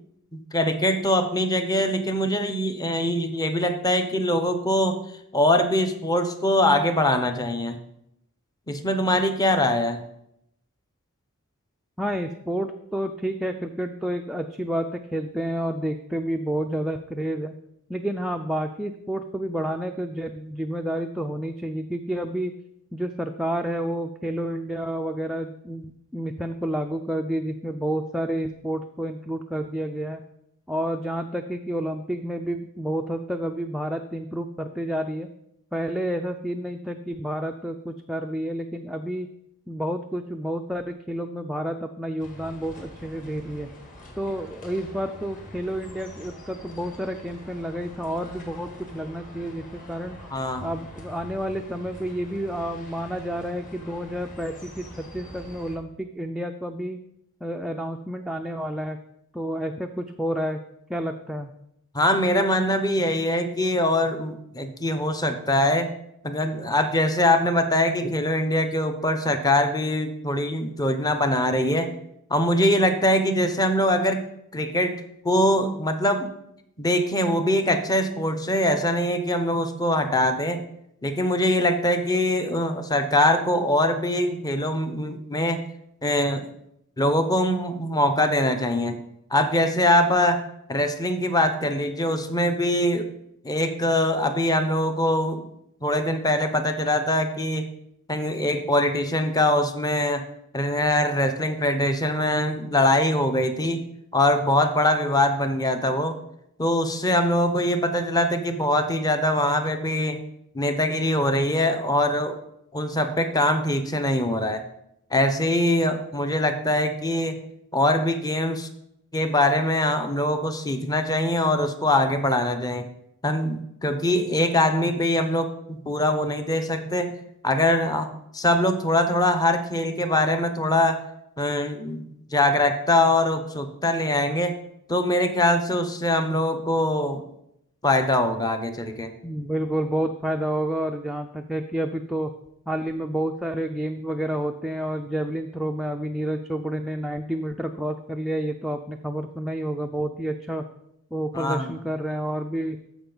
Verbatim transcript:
Cricket तो अपनी जगह है, लेकिन मुझे ये, ये भी लगता है कि लोगों को और भी स्पोर्ट्स को आगे बढ़ाना चाहिए। इसमें तुम्हारी क्या राय है? हाँ, स्पोर्ट्स तो ठीक है, क्रिकेट तो एक अच्छी बात है, खेलते हैं और देखते भी बहुत ज़्यादा क्रेज है। लेकिन हाँ, बाकी स्पोर्ट्स को भी बढ़ाने की जि- जिम्मेदारी तो होनी चाहिए, क्योंकि अभी जो सरकार है वो खेलो इंडिया वगैरह मिशन को लागू कर दिया, जिसमें बहुत सारे स्पोर्ट्स को इंक्लूड कर दिया गया है। और जहाँ तक है कि ओलंपिक में भी बहुत हद तक अभी भारत इम्प्रूव करते जा रही है। पहले ऐसा सीन नहीं था कि भारत कुछ कर रही है, लेकिन अभी बहुत कुछ बहुत सारे खेलों में भारत अपना योगदान बहुत अच्छे से दे रही है। तो इस बार तो खेलो इंडिया का तो बहुत सारा कैंपेन लगा ही था, और भी बहुत कुछ लगना चाहिए, जिसके कारण हाँ। अब आने वाले समय पे ये भी आ, माना जा रहा है कि दो हज़ार पैंतीस से छत्तीस तक में ओलंपिक इंडिया का भी अनाउंसमेंट आने वाला है। तो ऐसे कुछ हो रहा है, क्या लगता है? हाँ, मेरा मानना भी यही है कि और कि हो सकता है। अगर आप जैसे आपने बताया कि खेलो इंडिया के ऊपर सरकार भी थोड़ी योजना बना रही है, और मुझे ये लगता है कि जैसे हम लोग अगर क्रिकेट को मतलब देखें, वो भी एक अच्छा स्पोर्ट्स है, ऐसा नहीं है कि हम लोग उसको हटा दें। लेकिन मुझे ये लगता है कि अ, सरकार को और भी खेलों में अ, लोगों को मौका देना चाहिए। आप जैसे आप रेसलिंग की बात कर लीजिए, उसमें भी एक अ, अभी हम लोगों को थोड़े दिन पहले पता चला था कि एक पॉलिटिशियन का उसमें रेसलिंग फेडरेशन में लड़ाई हो गई थी, और बहुत बड़ा विवाद बन गया था वो। तो उससे हम लोगों को ये पता चला था कि बहुत ही ज्यादा वहां पे भी नेतागिरी हो रही है, और उन सब पे काम ठीक से नहीं हो रहा है। ऐसे ही मुझे लगता है कि और भी गेम्स के बारे में हम लोगों को सीखना चाहिए और उसको आगे बढ़ाना चाहिए। हम क्योंकि एक आदमी पे ही हम लोग पूरा वो नहीं दे सकते। अगर सब लोग थोड़ा थोड़ा हर खेल के बारे में थोड़ा अ, जागरूकता और उत्सुकता ले आएंगे, तो मेरे ख्याल से उससे हम लोगों को फायदा होगा आगे चल के। बिल्कुल बहुत फायदा होगा। और जहाँ तक है कि अभी तो हाल ही में बहुत सारे गेम्स वगैरह होते हैं, और जेवलिन थ्रो में अभी नीरज चोपड़े ने नब्बे मीटर क्रॉस कर लिया, ये तो आपने खबर सुना ही होगा, बहुत ही अच्छा वो प्रदर्शन हाँ। कर रहे हैं। और भी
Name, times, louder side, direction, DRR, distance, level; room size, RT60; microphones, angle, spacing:
voice 1, 0.3-5.0 5.3-7.8 8.7-10.0 50.3-50.7 61.9-65.9 66.2-71.9 72.3-74.2 74.5-75.0 75.2-76.3 76.8-80.6 81.0-85.6 86.0-86.5 87.0-89.0 89.3-90.4 90.7-93.1 93.4-95.4 95.8-97.7 98.1-100.2 100.5-103.8 104.1-106.2 106.6-110.2 110.5-112.4 112.7-114.6 115.1-117.4 117.7-118.7 119.1-122.8 123.2-127.1 127.4-131.0 131.4-132.0 132.3-134.6 134.9-137.2 137.8-139.1 151.3-151.7, left 1 dB, 15° left, 7 dB, 0.8 m, -23 dB
voice 2, 12.0-17.5 17.9-22.5 22.9-25.8 26.1-30.2 30.7-35.3 35.7-39.3 39.7-43.7 44.2-50.2 50.6-57.0 57.4-59.0 59.3-60.6 60.9-61.5 139.2-142.3 142.7-150.6 151.1-152.8, right 1 dB, ahead, 3 dB, 0.4 m, -29 dB
sound 1, 42.2-55.8, left 1 dB, 35° left, 2.1 m, -44 dB
13.5 x 5.3 x 3.9 m, 0.79 s
head